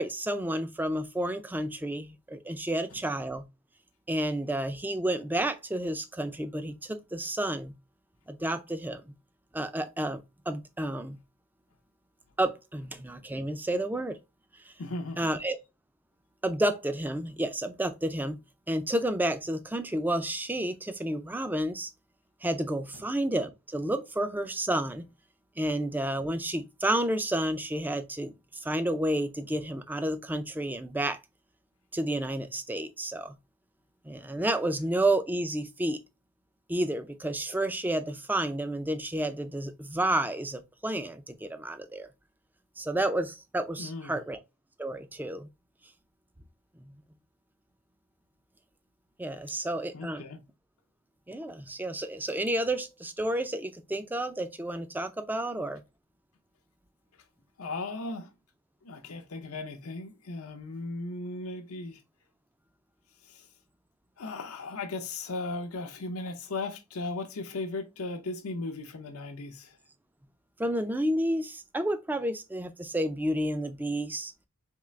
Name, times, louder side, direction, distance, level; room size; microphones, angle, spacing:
voice 1, 0.0-3.5 4.1-7.7 8.3-9.0 9.5-10.2 10.5-11.2 12.4-14.2 14.7-14.8 15.2-15.6 16.4-18.4 18.7-21.9 22.4-25.0 25.6-31.2 31.9-33.4 34.0-36.0 36.7-42.1 42.8-44.4 44.8-45.5 46.8-46.9 49.2-50.2 51.3-55.8 70.6-74.3, right 1 dB, 10° right, 0.3 m, -30 dB
voice 2, 14.8-15.3 43.8-44.2 49.9-50.4 57.6-58.3 58.8-62.0 63.2-63.5 64.2-69.8, left 2 dB, 75° left, 0.6 m, -37 dB
3.6 x 3.2 x 3.1 m
head